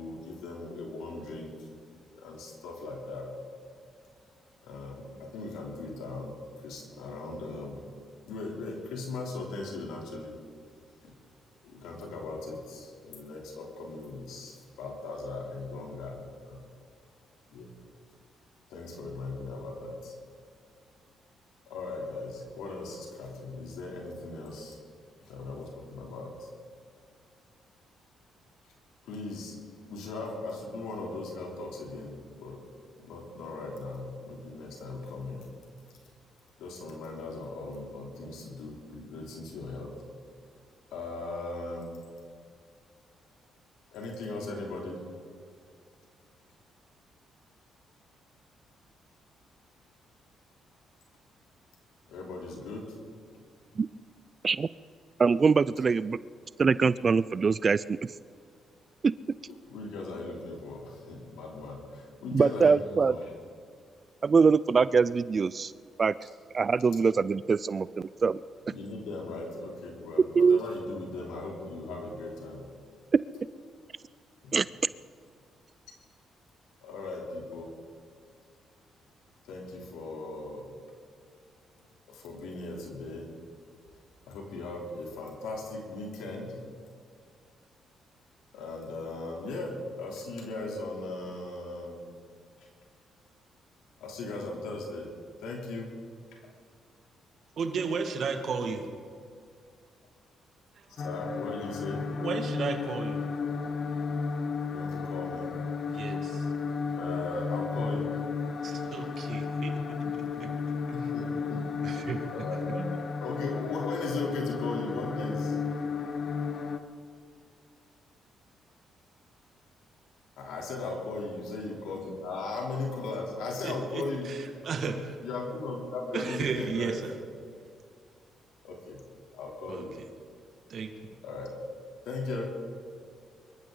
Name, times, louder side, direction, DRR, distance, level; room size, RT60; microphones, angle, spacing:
voice 1, 0.0-1.5 1.9-3.3 4.6-7.8 8.3-10.4 11.0-11.1 11.6-16.2 16.4-16.6 17.5-17.7 18.7-20.1 21.7-24.8 25.3-26.5 29.0-29.6 29.9-32.6 33.0-35.5 36.6-40.0 40.9-41.9 43.9-45.0 52.1-53.0 59.7-63.3 68.7-72.7 74.4-74.6 76.8-77.7 79.4-80.7 82.1-83.3 84.2-86.6 88.5-92.0 92.6-92.7 94.0-95.1 95.4-95.9 101.0-102.1 104.7-105.5 106.9-108.1 110.0-110.6 110.9-112.0 112.3-115.6 120.4-124.4 125.2-127.0 128.6-129.0 129.3-129.9 131.2-131.6 132.0-132.4, left 3 dB, 90° left, 0 dB, 3.1 m, -38 dB
voice 2, 55.2-56.2 56.6-58.0 62.3-63.1 64.2-65.7 66.0-66.1 66.5-68.4 70.4-70.6 74.5-74.7, right 5 dB, 40° right, 18 dB, 0.3 m, -23 dB
voice 3, 97.6-98.9 100.8-100.9 102.2-103.3 105.9-106.5 108.6-109.8 111.8-112.3 112.7-112.9 123.6-125.2 126.1-127.1 129.7-129.8 130.7-130.9, right 5 dB, 60° right, 4 dB, 1.8 m, -34 dB
sound 1, 101.0-116.8, left 5 dB, 55° left, 1.2 m, -33 dB
24.5 x 14.0 x 3.9 m, 2.2 s
cardioid pair, 90°, 0 cm